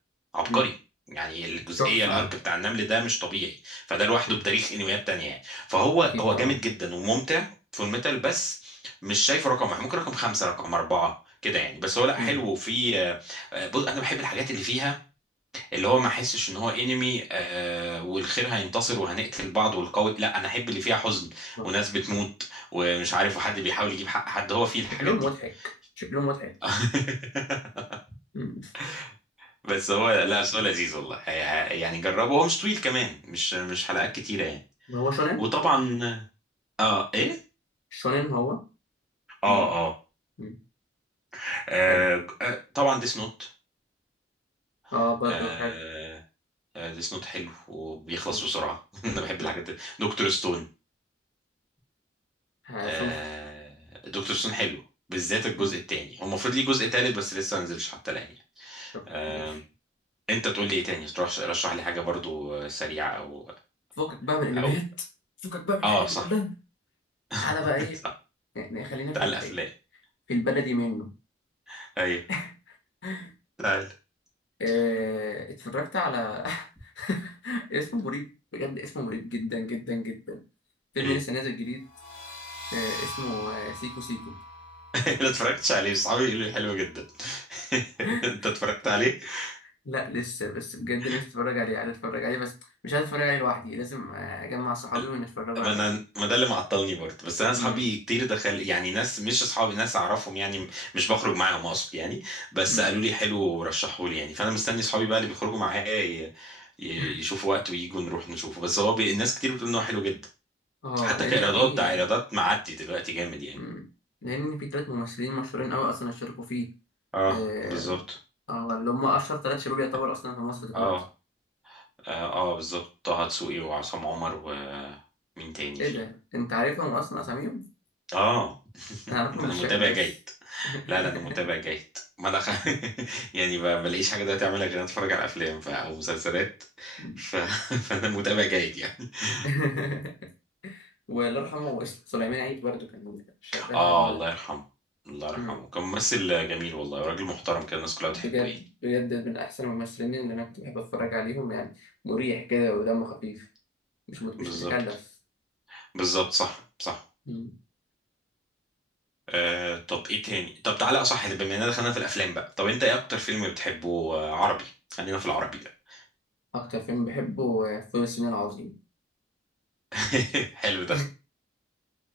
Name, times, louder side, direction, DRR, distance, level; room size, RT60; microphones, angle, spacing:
voice 1, 0.3-0.7 1.1-11.1 11.4-15.0 15.5-25.1 26.6-27.6 28.7-29.1 29.4-34.6 35.4-36.2 36.8-37.4 39.4-39.9 41.3-43.5 44.9-45.0 45.3-46.2 46.7-50.6 52.8-53.7 54.0-54.8 55.1-58.3 58.6-59.6 60.3-63.4 64.6-64.7 65.8-66.3 67.3-67.5 69.1-69.7 71.7-72.2 73.6-73.9 81.0-81.2 84.9-87.9 88.2-89.6 91.0-91.2 94.9-95.0 95.5-110.2 111.0-113.6 117.1-118.2 120.7-121.1 121.7-125.0 125.4-126.0 128.1-129.0 129.3-130.1 130.4-131.8 132.2-136.5 136.8-139.5 143.5-144.6 145.1-148.5 154.4-154.7 155.7-157.0 159.3-165.6 165.9-166.0 169.9-171.0, right 1 dB, 5° right, -3 dB, 0.6 m, -28 dB
voice 2, 1.8-2.3 4.3-4.4 6.1-6.5 12.2-12.3 21.6-21.7 25.0-25.5 26.0-26.5 28.3-28.6 34.9-35.4 37.9-38.6 39.5-39.7 40.4-40.6 41.8-42.0 44.9-45.7 48.3-48.5 49.4-49.5 52.6-53.3 55.6-55.7 58.9-59.6 64.0-64.9 65.4-66.5 67.4-68.0 68.6-69.5 70.3-71.1 72.3-72.5 73.0-73.3 74.6-76.7 77.0-80.4 80.9-81.8 82.7-84.3 88.0-88.2 89.9-92.5 92.8-95.8 97.5-97.9 102.7-102.9 107.0-107.2 110.8-112.0 113.6-113.8 114.2-116.7 117.3-118.0 118.5-120.9 125.8-127.6 129.1-130.0 130.6-131.1 137.0-137.2 139.4-140.1 140.6-144.2 145.4-145.6 148.1-153.5 154.1-155.0 157.3-157.5 166.5-168.7 170.9-171.0, left 2 dB, 85° left, 3 dB, 0.8 m, -30 dB
sound 1, 81.9-87.3, left 1 dB, 50° left, 0.8 m, -41 dB
2.9 x 2.1 x 2.6 m, 0.29 s
head